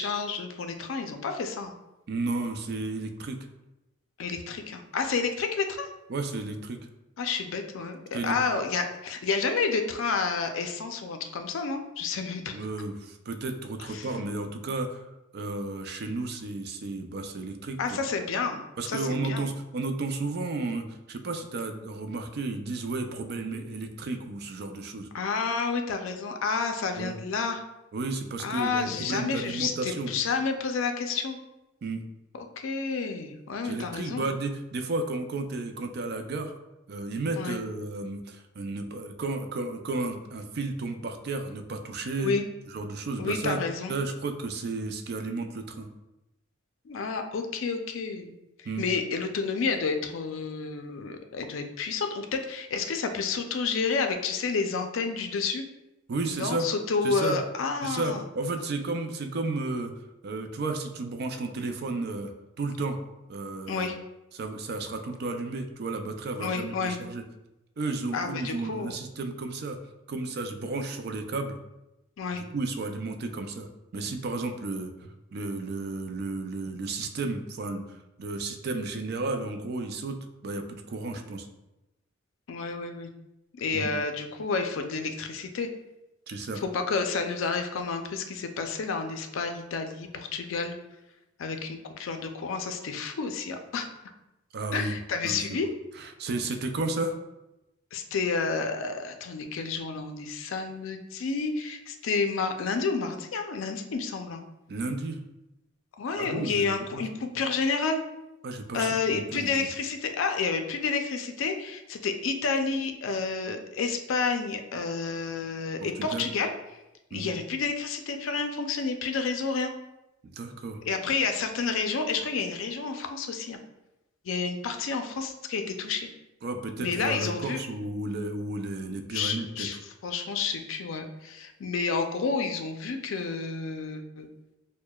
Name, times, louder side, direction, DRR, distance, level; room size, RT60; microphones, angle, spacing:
voice 1, 0.0-1.7 4.2-5.9 7.2-12.6 13.9-14.1 17.8-19.5 25.1-27.6 28.4-31.4 32.3-34.3 37.4-37.6 42.2-42.4 43.2-43.9 46.9-55.6 56.3-58.2 63.7-64.0 66.4-67.0 68.1-69.0 72.2-72.4 82.5-83.1 83.6-85.7 86.6-90.8 91.4-93.9 94.7-95.7 97.9-104.4 106.0-108.0 108.7-116.5 117.1-119.7 120.9-123.6 124.2-126.1 126.8-127.6 129.1-134.3, left 4 dB, 75° left, 6 dB, 0.4 m, -30 dB
voice 2, 2.1-3.4 6.1-6.8 8.1-8.4 12.5-15.0 15.3-18.0 18.8-25.1 27.0-27.1 27.9-30.1 31.8-32.0 33.6-36.5 36.9-42.3 42.7-43.6 43.9-45.9 48.7-48.9 56.1-56.7 57.0-57.4 57.8-59.9 60.2-62.3 62.6-63.0 63.3-63.9 64.3-67.2 67.8-69.8 70.1-71.6 72.5-77.8 78.2-80.2 80.4-81.5 83.7-83.9 86.3-86.6 94.5-94.9 95.2-95.6 96.0-97.2 104.7-105.2 106.2-107.0 108.4-109.7 115.8-116.3 117.1-117.3 120.2-120.8 126.4-129.7, right 3 dB, 55° right, 6 dB, 0.4 m, -33 dB
6.2 x 2.1 x 2.2 m, 0.96 s
head